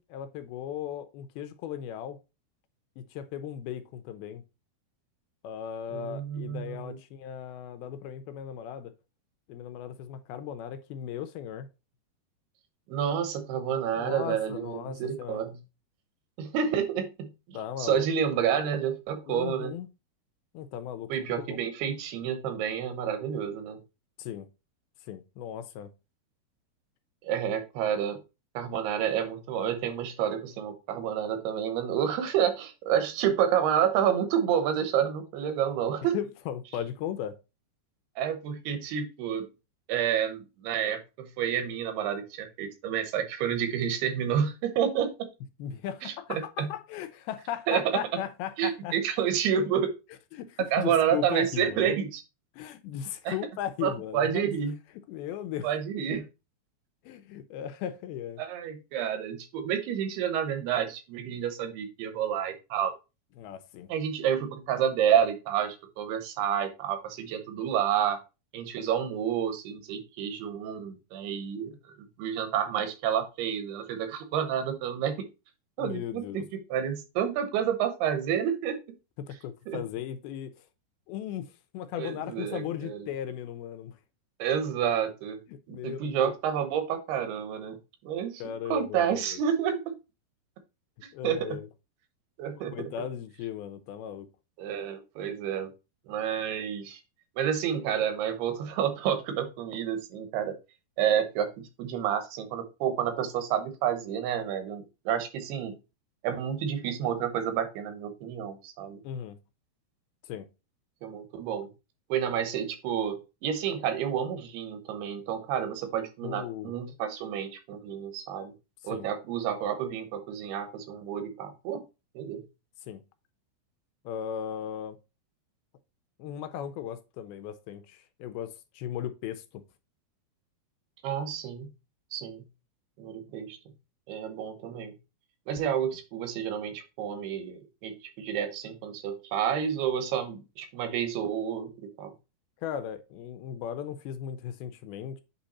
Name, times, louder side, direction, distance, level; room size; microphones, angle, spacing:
voice 1, 0.0-2.2 3.0-4.4 5.4-8.9 9.5-11.7 14.0-15.4 17.5-18.1 19.3-19.9 20.5-21.3 24.2-24.5 25.0-25.9 36.1-37.4 45.6-49.0 50.3-51.9 52.5-54.5 55.1-55.7 57.0-58.4 63.4-63.9 75.8-76.4 79.2-80.6 81.1-81.5 81.7-84.0 85.5-86.3 88.4-89.4 91.1-91.7 92.6-94.3 109.0-109.4 110.2-110.5 116.2-116.7 118.9-119.1 122.9-123.0 124.1-125.0 126.2-129.6 142.6-145.2, left 10 dB, 85° left, 2.4 m, -37 dB
voice 2, 5.9-7.0 12.9-15.6 16.4-19.8 21.1-23.8 27.2-28.2 28.5-36.2 38.2-39.5 39.9-45.1 46.0-46.7 47.7-47.8 48.6-49.9 50.7-52.2 53.3-53.4 53.8-54.8 55.6-56.3 58.4-62.9 63.9-68.2 68.5-75.2 75.8-78.8 79.7-79.8 82.0-83.1 84.4-85.4 85.7-87.8 88.0-88.4 88.7-90.0 91.0-91.6 92.4-92.9 94.6-95.7 96.1-97.0 97.4-100.5 101.0-101.5 101.8-105.7 106.2-109.0 111.0-111.7 112.1-118.5 118.8-121.8 122.1-122.4 131.0-131.7 132.1-132.4 133.0-133.6 134.1-134.9 135.5-142.1, right 9 dB, 85° right, 3.0 m, -29 dB
8.2 x 3.2 x 4.1 m
omnidirectional pair, 4.5 m